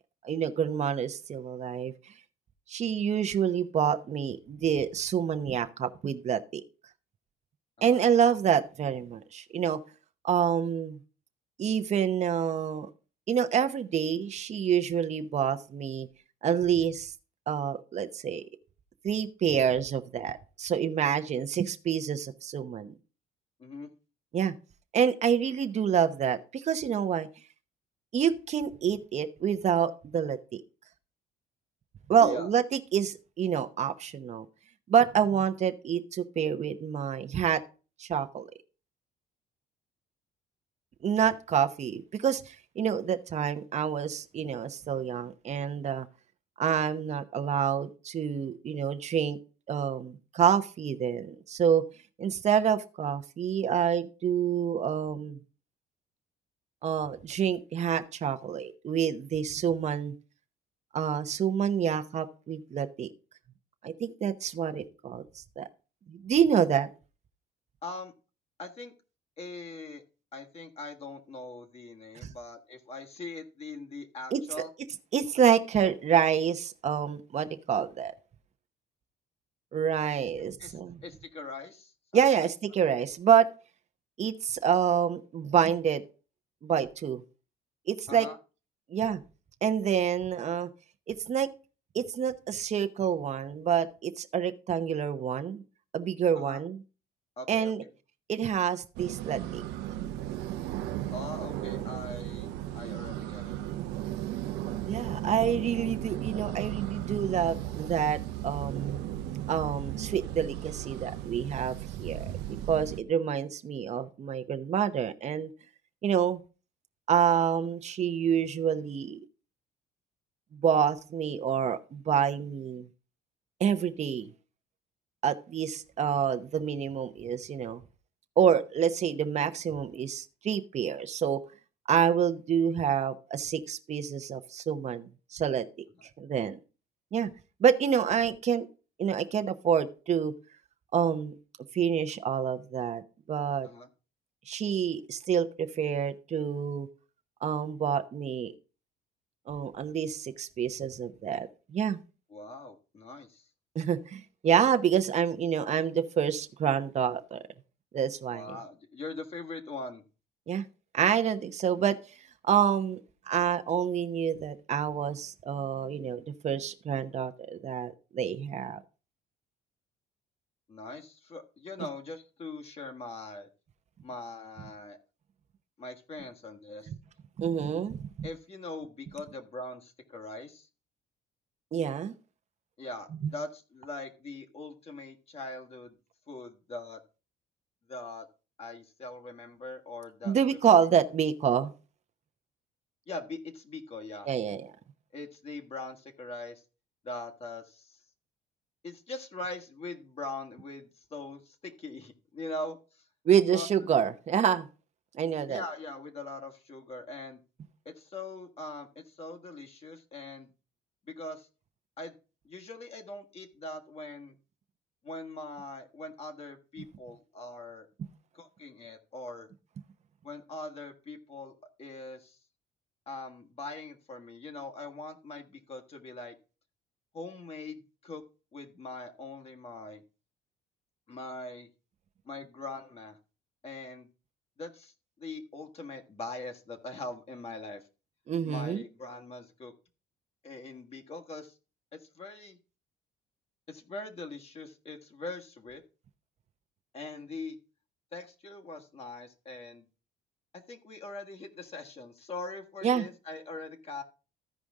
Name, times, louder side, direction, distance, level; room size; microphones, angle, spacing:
voice 1, 0.2-1.9 2.7-6.6 7.8-9.8 10.2-11.0 11.6-12.9 13.3-16.1 16.4-17.1 17.5-18.4 19.0-22.9 24.3-24.5 24.9-27.3 28.1-30.6 32.1-34.4 34.9-37.6 38.0-38.5 41.0-46.1 46.6-49.4 49.7-51.8 52.2-55.4 56.8-60.1 60.9-63.1 63.8-65.7 66.1-66.9 72.2-72.3 74.3-74.4 75.1-78.1 79.7-81.0 82.1-83.5 84.2-86.0 86.6-87.2 87.9-88.3 88.9-89.2 89.6-90.7 91.1-91.5 91.9-95.6 95.9-96.8 97.5-97.8 98.3-99.6 104.9-109.0 109.5-112.3 112.7-115.5 116.0-116.4 117.1-119.2 120.5-122.9 123.6-124.3 125.2-127.8 128.4-131.4 131.9-135.7 136.2-136.6 137.1-137.3 137.6-138.7 139.0-140.3 140.9-141.4 141.7-143.0 143.3-143.7 144.5-146.9 147.4-148.5 149.5-152.0 153.7-157.4 157.9-158.6 160.5-160.7 160.9-162.0 162.5-163.0 163.3-168.8 176.9-177.0 177.4-178.3 181.7-182.1 183.2-183.3 190.3-191.7 194.3-194.7 203.2-204.7 205.2-205.6 238.3-238.8 252.8-253.0, right 8 dB, 40° right, 0.9 m, -27 dB
voice 2, 23.6-23.9 32.2-32.5 67.8-68.1 68.6-68.9 69.4-70.0 70.3-74.7 80.3-81.9 82.4-82.5 88.1-88.4 96.3-96.6 97.4-97.9 101.1-103.6 143.6-143.9 152.3-153.4 158.3-160.0 170.7-173.5 174.0-175.0 175.8-176.9 178.2-180.7 182.8-186.0 186.3-187.0 187.9-188.3 188.6-190.6 193.1-194.3 195.1-196.6 197.0-198.0 198.8-203.1 203.5-203.7 205.5-207.4 207.8-210.5 211.1-211.5 212.0-212.1 212.4-214.4 215.0-217.9 218.3-219.5 220.2-222.4 223.1-226.3 227.1-228.2 228.5-230.0 231.1-231.7 232.2-233.2 233.6-234.1 234.6-237.8 238.4-239.7 240.4-241.5 241.9-242.6 243.7-245.8 246.9-247.6 248.1-249.8 250.5-254.0, left 2 dB, 35° left, 1.6 m, -42 dB
sound 1, 99.0-113.0, right 13 dB, 85° right, 0.6 m, -35 dB
14.0 x 5.1 x 3.6 m
cardioid pair, 110°, 17 cm